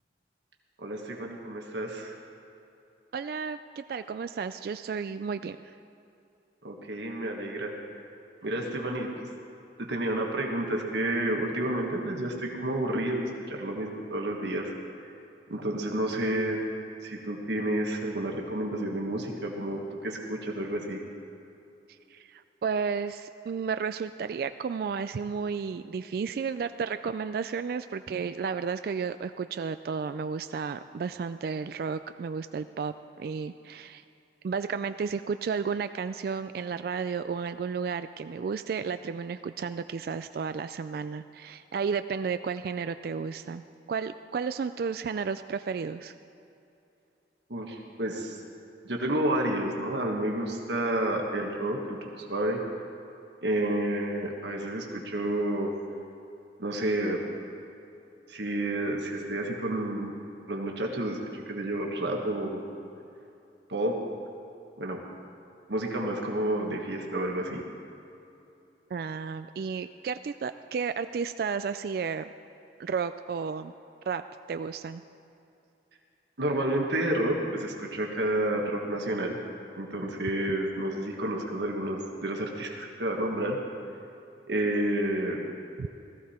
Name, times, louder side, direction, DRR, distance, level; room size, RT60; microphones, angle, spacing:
voice 1, 0.8-2.2 6.6-7.7 8.4-9.3 9.8-14.7 15.5-16.6 17.0-21.0 47.5-48.4 48.8-52.6 53.4-55.7 56.6-57.2 58.3-60.2 60.5-62.6 63.7-64.0 64.8-65.0 65.7-67.6 76.4-79.4 79.8-83.6 84.5-85.4, right 1 dB, 75° right, 1 dB, 1.4 m, -30 dB
voice 2, 3.1-5.6 22.1-34.0 34.4-43.6 43.9-46.1 68.9-72.3 72.8-73.7 74.1-74.2 74.5-75.0 85.8-85.9, right 5 dB, 55° right, 11 dB, 0.3 m, -32 dB
17.5 x 14.5 x 4.3 m, 2.7 s
head